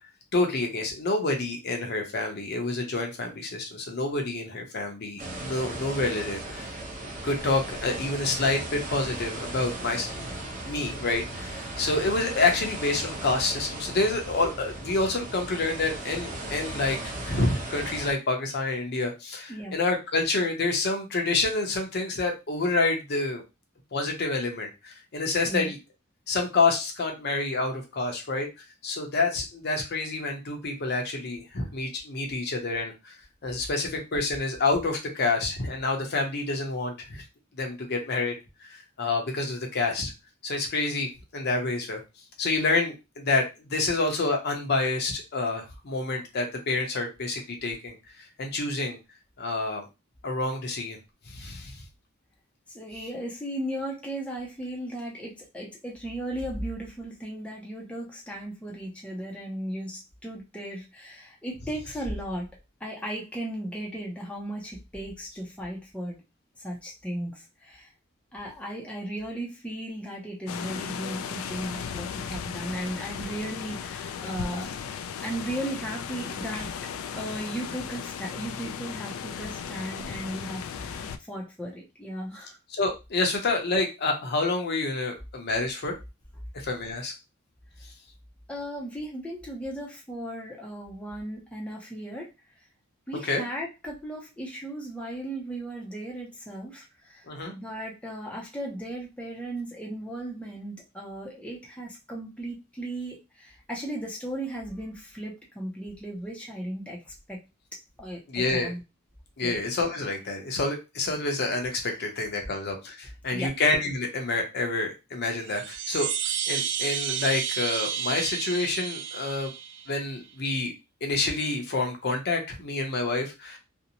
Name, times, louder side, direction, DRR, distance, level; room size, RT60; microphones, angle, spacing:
voice 1, 0.3-6.7 7.0-10.3 10.6-23.4 23.9-25.8 26.3-28.5 28.8-33.2 33.4-37.2 37.6-38.4 38.6-40.1 40.4-42.0 42.4-49.0 49.4-49.9 50.2-51.0 51.3-51.8 82.8-85.9 86.5-87.1 93.2-93.4 97.3-97.5 108.3-108.7 109.4-116.1 116.5-119.5 119.9-120.7 121.0-123.6, left 3 dB, 55° left, 3 dB, 0.6 m, -28 dB
sound 1, 5.2-18.1, right 1 dB, 40° right, 0.7 m, -37 dB
voice 2, 52.7-62.5 62.8-66.2 66.6-67.9 68.3-74.8 75.2-76.8 77.1-82.6 88.5-92.3 93.1-97.2 97.5-107.4 108.0-108.2 108.5-108.8 109.4-109.6 113.3-113.5, right 1 dB, 5° left, -2 dB, 0.5 m, -36 dB
sound 2, 70.5-81.2, left 7 dB, 80° left, 0.3 m, -36 dB
Chime, 115.4-120.1, right 8 dB, 60° right, 0.3 m, -31 dB
2.6 x 2.0 x 2.8 m, 0.26 s
head